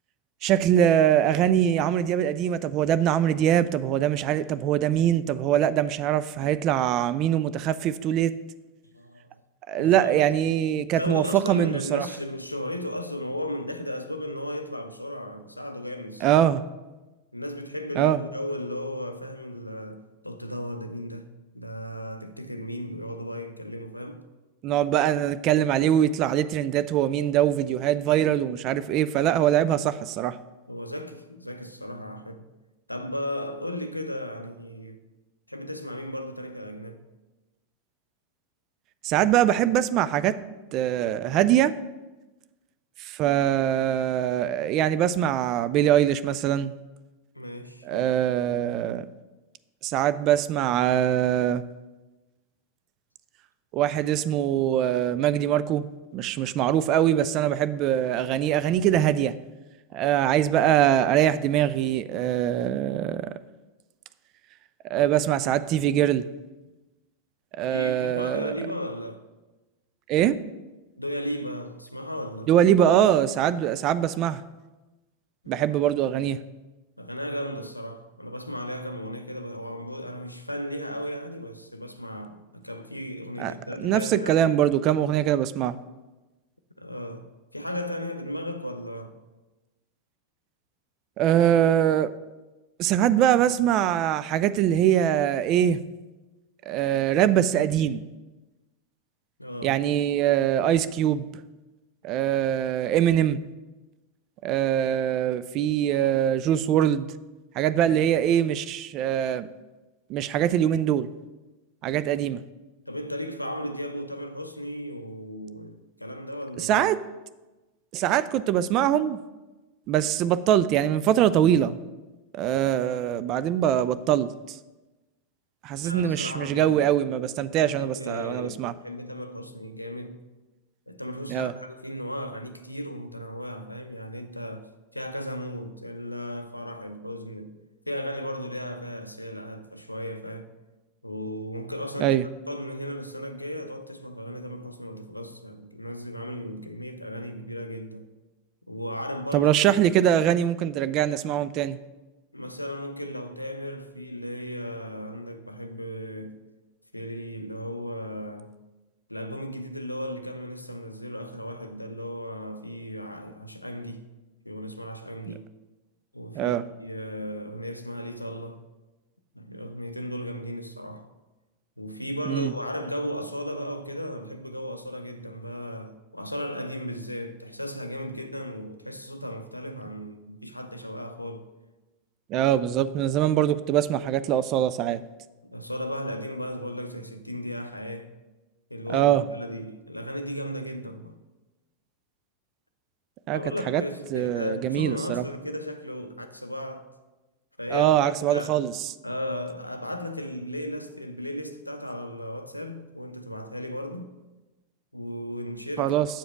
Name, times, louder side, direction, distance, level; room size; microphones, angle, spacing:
voice 1, 0.4-8.4 9.7-12.1 16.2-16.6 18.0-18.2 24.6-30.4 39.0-40.4 40.7-41.7 43.0-46.7 47.9-49.1 49.8-51.6 53.7-55.9 56.1-59.3 59.9-63.3 64.9-66.2 67.6-68.5 70.1-70.3 72.5-74.4 75.5-76.4 83.4-83.5 83.8-85.8 91.2-92.1 92.8-95.8 96.7-98.0 99.6-101.3 102.0-103.4 104.4-107.1 107.6-109.5 110.1-111.1 111.8-112.4 116.6-117.0 117.9-119.2 119.9-121.8 122.4-124.3 125.6-128.7 131.3-131.5 142.0-142.2 149.3-151.8 166.4-166.6 172.3-172.5 182.3-185.0 188.9-189.2 193.3-193.4 193.7-193.8 194.1-195.2 197.7-198.7 205.8-206.1, right 11 dB, 40° right, 0.3 m, -23 dB
voice 2, 8.9-9.4 9.8-10.3 10.9-16.4 17.3-24.3 30.7-32.4 32.9-35.0 35.5-37.0 47.3-48.1 67.7-69.2 71.0-72.5 75.4-75.7 77.0-84.4 86.8-89.2 99.4-99.8 112.9-116.9 125.8-126.8 127.6-130.2 130.9-137.5 137.9-140.5 141.0-142.2 142.5-148.1 148.7-149.7 152.3-156.4 156.9-158.5 159.1-164.0 164.4-165.5 166.1-168.6 169.3-171.1 171.8-181.4 185.4-188.1 188.7-191.2 193.3-196.9 197.6-198.6 199.0-204.1 204.9-205.9, equal, 85° left, 0.5 m, -35 dB
7.4 x 4.8 x 5.3 m
figure-of-eight pair, 90°, 0 cm